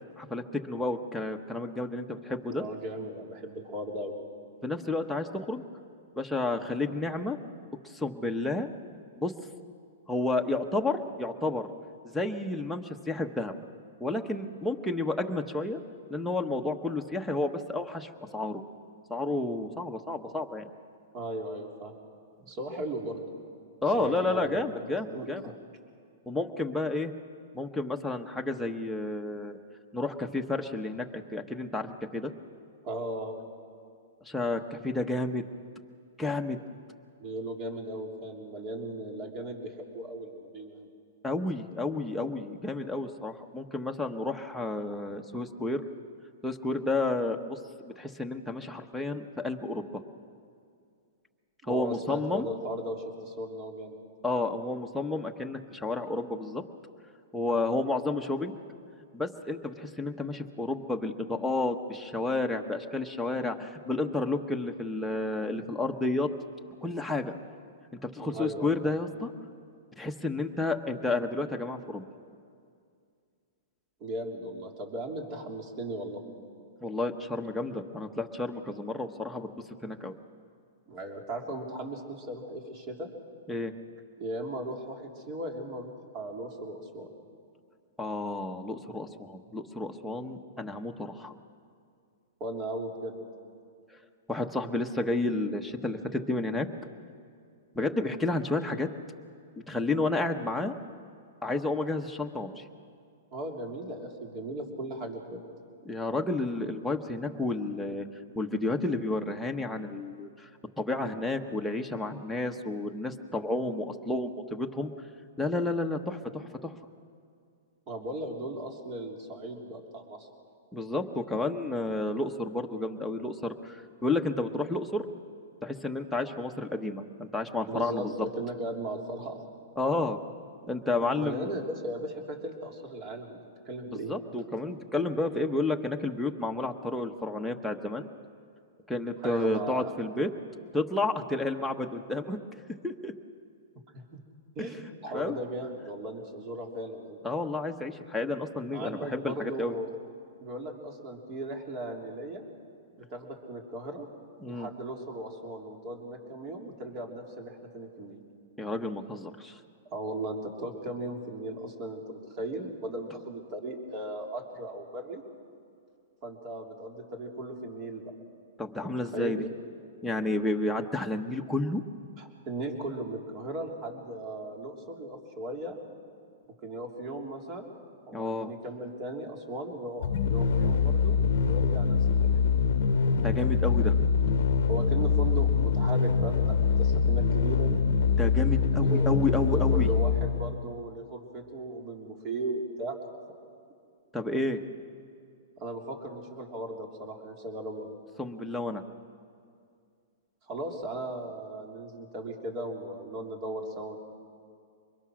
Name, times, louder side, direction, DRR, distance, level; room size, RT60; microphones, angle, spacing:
voice 1, 0.2-2.6 4.6-5.6 6.2-7.4 7.8-8.7 9.2-9.3 10.1-11.7 12.0-13.5 14.0-15.8 16.1-18.6 19.1-20.7 23.8-25.5 26.3-27.1 27.5-29.6 29.9-32.3 34.2-35.4 36.2-36.6 41.2-45.8 46.4-49.8 51.7-52.5 54.2-56.6 57.3-58.5 59.1-66.3 66.8-67.3 68.0-69.3 70.0-72.0 76.8-80.1 83.5-83.7 88.0-91.3 94.3-96.7 97.7-98.9 99.7-100.7 101.4-102.7 105.9-108.1 108.4-110.5 110.8-114.9 115.4-116.7 120.7-125.1 125.6-128.3 129.8-130.2 130.7-131.5 134.1-138.1 138.9-140.3 140.7-142.4 142.8-143.1 145.1-145.4 147.2-149.7 154.4-154.7 158.6-159.6 168.6-169.4 170.0-171.8 178.1-178.5 183.2-183.9 188.2-189.9 194.1-194.6 198.2-198.8, left 2 dB, ahead, 1 dB, 1.2 m, -31 dB
voice 2, 2.4-4.2 21.1-22.0 22.5-23.2 24.0-24.6 25.1-25.5 32.8-33.3 37.2-40.9 51.6-54.0 68.2-68.7 74.0-76.2 80.9-83.1 84.2-87.1 92.4-93.2 103.3-105.4 117.9-120.3 127.7-129.4 130.6-130.7 130.9-133.4 133.7-134.1 139.2-139.9 143.9-144.0 144.6-144.8 145.0-147.2 148.7-149.9 150.4-152.4 153.0-154.1 154.5-158.2 159.9-165.2 166.2-168.1 168.8-169.4 172.2-175.8 176.6-177.7 178.1-182.0 182.2-182.4 184.7-187.8 188.7-189.1 189.5-193.0 195.6-197.9 200.5-204.0, right 1 dB, 35° right, 2 dB, 3.4 m, -37 dB
sound 1, 180.0-190.7, left 6 dB, 70° left, 0.8 m, -24 dB
24.5 x 21.5 x 6.3 m, 2.3 s
hypercardioid pair, 140°, 0 cm